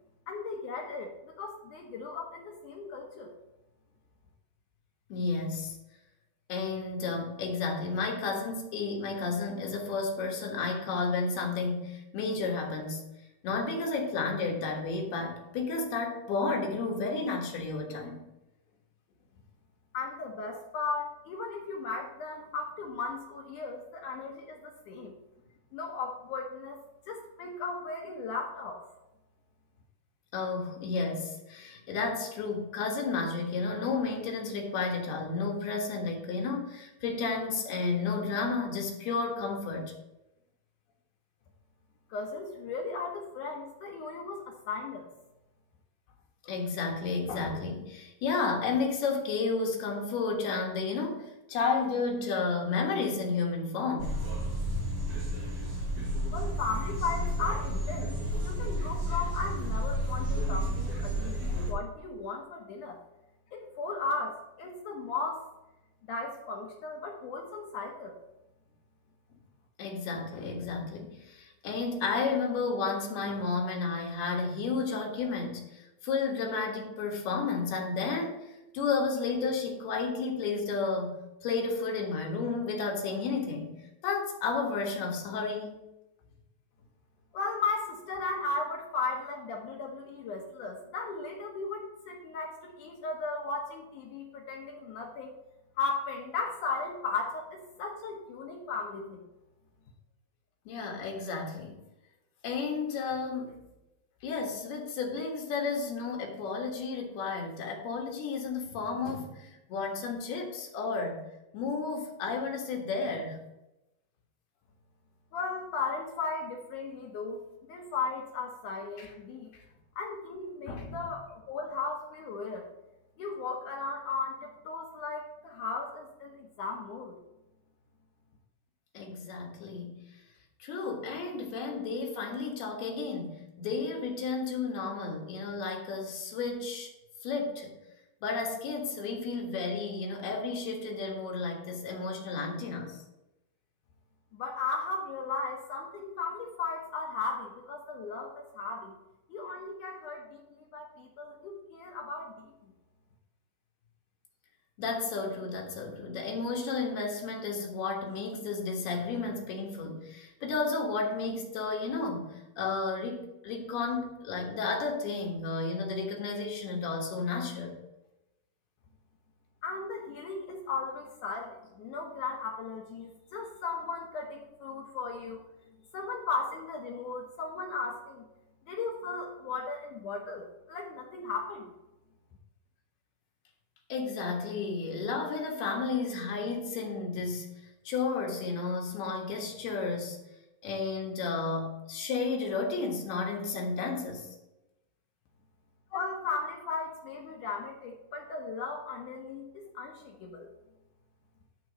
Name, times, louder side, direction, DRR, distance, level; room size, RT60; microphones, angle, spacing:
voice 1, 0.3-3.3 19.9-25.2 25.7-26.8 27.1-28.8 42.1-45.1 56.3-63.0 63.5-65.4 66.1-68.2 87.3-95.3 95.8-99.2 115.3-119.5 120.0-122.7 123.2-127.2 144.3-149.0 149.3-152.5 169.6-175.4 175.9-178.2 178.7-181.7 195.9-200.5, left 4 dB, 70° left, 1 dB, 2.1 m, -36 dB
voice 2, 5.1-5.8 6.5-13.0 13.4-18.2 30.3-39.9 46.4-51.2 51.5-54.2 69.8-78.4 78.7-83.8 84.0-85.8 100.7-101.7 102.4-103.5 104.2-111.3 111.5-113.4 119.0-119.1 120.7-121.0 129.0-130.0 130.6-136.9 137.2-137.7 138.2-143.0 154.8-167.7 183.9-187.5 187.9-190.2 190.6-194.3 195.9-196.0, left 4 dB, 85° left, 1 dB, 3.5 m, -32 dB
sound 1, 54.0-61.7, equal, 60° right, 5.0 m, -31 dB
10.5 x 4.4 x 5.1 m, 0.95 s
omnidirectional pair, 4.4 m